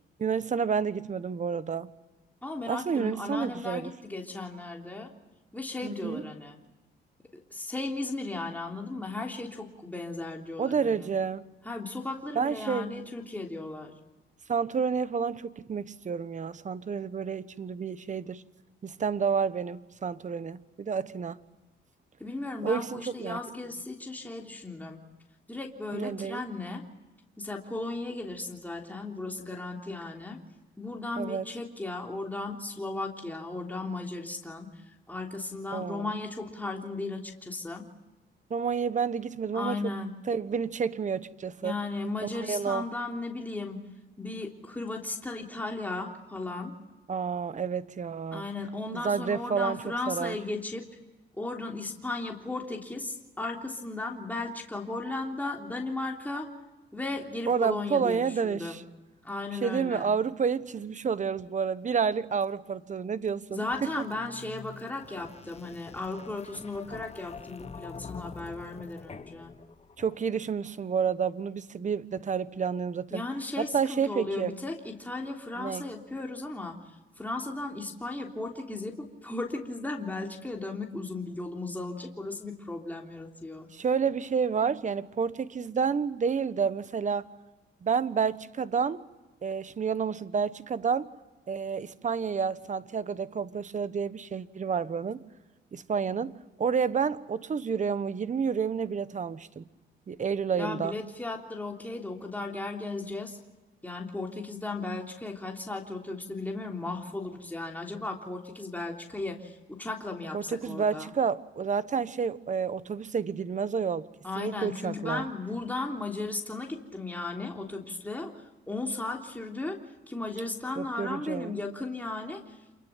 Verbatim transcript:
Yunanistan'a ben de gitmedim bu arada. Ama merak Aslında ediyorum. Yunanistan da güzel Anneannemler olur. gitti geçenlerde. Ve Hı şey diyorlar hı. hani. Same İzmir yani, anladın mı? Her şey çok benzer O diyorlar hani. derece. Her sokakları Ben bile şey yani Türkiye diyorlar. Santorini'ye falan çok gitmek istiyorum ya. Santorini böyle içimde bir şeydir. Listemde var benim Santorini. Bir de Atina. E, Bilmiyorum, O ben bu ikisini işte çok merak yaz ediyorum. gezisi için şey düşündüm. Direkt böyle Nereye? trenle mesela Polonya'ya gelirsin zaten. Burası garanti yani. Buradan bir Evet. Çekya, oradan Slovakya, oradan Macaristan. Arkasından Oo. Romanya çok tarzım değil açıkçası. Romanya'ya ben de gitmedim ama çok Aynen. tabii beni çekmiyor açıkçası. Yani Romanya no. Macaristan'dan ne bileyim bir Hırvatistan, İtalya falan. Aa evet ya. Aynen. Ondan sonra Zagreb oradan falan çok Fransa'ya sarar. geçip oradan İspanya, Portekiz, arkasından Belçika, Hollanda, Danimarka ve geri Oradan Polonya diye Polonya'ya dönüş. düşündüm. Bir Aynen şey değil mi? öyle. Avrupa'yı çizmiş oluyoruz bu arada. Bir aylık Avrupa turu. Ne diyorsun? Zaten ben şeye bakarak yaptım. Hani Avrupa rotosuna bakarak yaptım bu planı sana haber vermeden önce. Çok iyi düşünmüşsün bu arada. Bunu biz bir detaylı planlayalım zaten. Yani şey Hatta sıkıntı şey oluyor bir peki. tek. İtalya, Fransa Ne? yapıyoruz ama Fransa'dan İspanya, Portekiz yapıp Portekiz'den Belçika'ya dönmek uzun bir yolumuz alacak. Orası bir problem yaratıyor. Şöyle bir şey var. Yani Portekiz'den değil de mesela ben Belçika'dan e, şimdi yanılmasın Belçika'dan e, İspanya'ya Santiago de Compostela diye bir şehir var buranın. İspanya'nın. Oraya ben otuz euro mu yirmi euro mu ne bilet almıştım. Eylül Ya bilet ayında. fiyatları okey de o kadar yer gezeceğiz. Yani Portekiz'den Belçika'ya kaç saattir otobüste bilemiyorum, mahvoluruz yani. Acaba Portekiz Belçika'yı uçakla mı yapsak Portekiz orada? Belçika zaten şey e, otobüse gidilmez o yol. Kesinlikle Aynen, çünkü uçakla. ben buradan Macaristan'a gittim yani otobüsle. on saat sürdü ki Macaristan'la Çok aram benim yorucu. yakın yani.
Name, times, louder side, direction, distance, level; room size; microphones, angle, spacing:
voice 1, 0.2-1.9 2.7-3.9 5.8-6.2 10.6-11.5 12.3-12.9 14.5-18.4 18.8-21.4 22.6-23.4 25.9-26.4 31.2-31.5 35.7-36.1 38.5-39.9 40.3-41.7 42.5-42.9 47.1-48.4 49.0-49.8 50.1-50.3 57.5-58.8 59.6-63.9 70.0-73.2 73.6-74.5 75.6-75.8 83.7-87.3 87.8-89.0 89.4-91.1 91.5-95.2 95.7-96.3 96.6-99.6 100.1-100.9 110.3-114.1 114.4-115.2 120.8-121.5, right 6 dB, 40° right, 1.2 m, -30 dB
voice 2, 2.4-5.1 5.5-6.6 7.3-11.1 11.6-13.9 22.2-25.0 25.5-26.9 27.4-30.4 30.8-37.9 39.5-40.2 41.6-43.8 44.2-46.8 48.3-50.9 51.4-56.5 56.9-58.8 59.2-60.1 63.5-69.5 73.1-76.8 77.2-83.7 100.5-103.4 103.8-111.1 114.2-119.8 120.1-122.6, left 2 dB, 10° left, 3.4 m, -36 dB
sound 1, 63.7-70.5, left 5 dB, 35° left, 1.2 m, -46 dB
28.5 x 23.0 x 7.4 m
cardioid pair, 90°, 20 cm